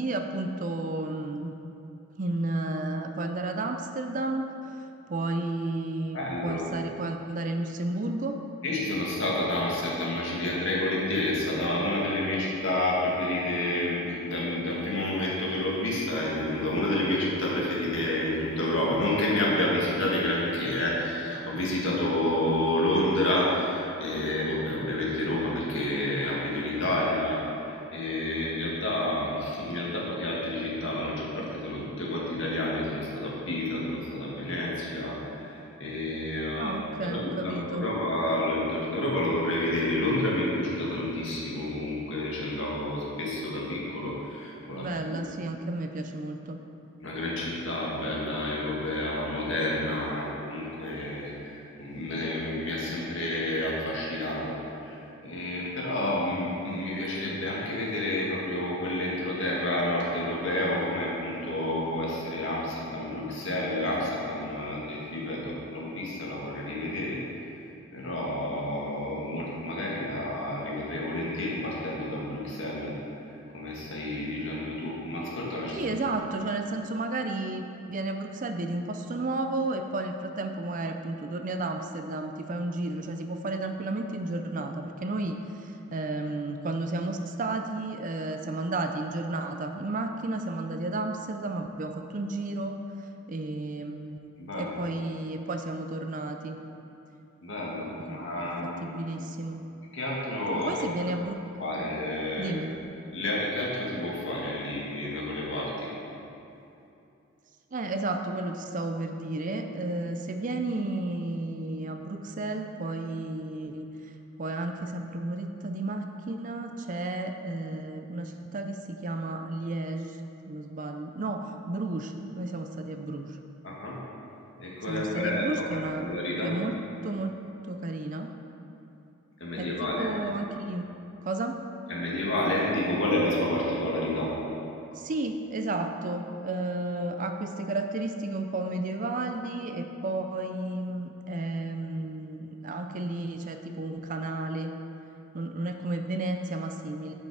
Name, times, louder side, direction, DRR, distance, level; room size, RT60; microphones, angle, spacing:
voice 1, 0.0-1.5 2.2-6.2 6.4-8.4 36.6-37.9 44.7-46.6 75.7-92.8 93.3-94.2 94.5-96.6 98.0-99.6 100.5-101.4 102.4-102.7 107.7-113.9 114.4-120.1 120.5-123.3 124.9-126.0 126.4-126.7 127.0-127.3 127.7-128.3 129.6-130.9 131.3-131.6 134.9-144.7 145.3-147.1, right 2 dB, 40° right, 6 dB, 0.5 m, -32 dB
voice 2, 6.1-6.7 8.6-45.2 47.0-54.6 54.8-67.2 67.9-72.9 73.5-76.0 94.4-94.7 97.4-98.8 99.9-100.8 101.6-102.6 103.1-105.9 123.6-124.0 124.6-125.4 126.0-126.6 129.4-130.1 131.9-134.3, left 1 dB, 60° left, -5 dB, 2.0 m, -29 dB
sound 1, 14.7-16.3 16.6-17.9 18.6-19.7 20.0-20.7, right 1 dB, 60° right, 1.4 m, -46 dB
10.5 x 5.5 x 4.9 m, 2.8 s
head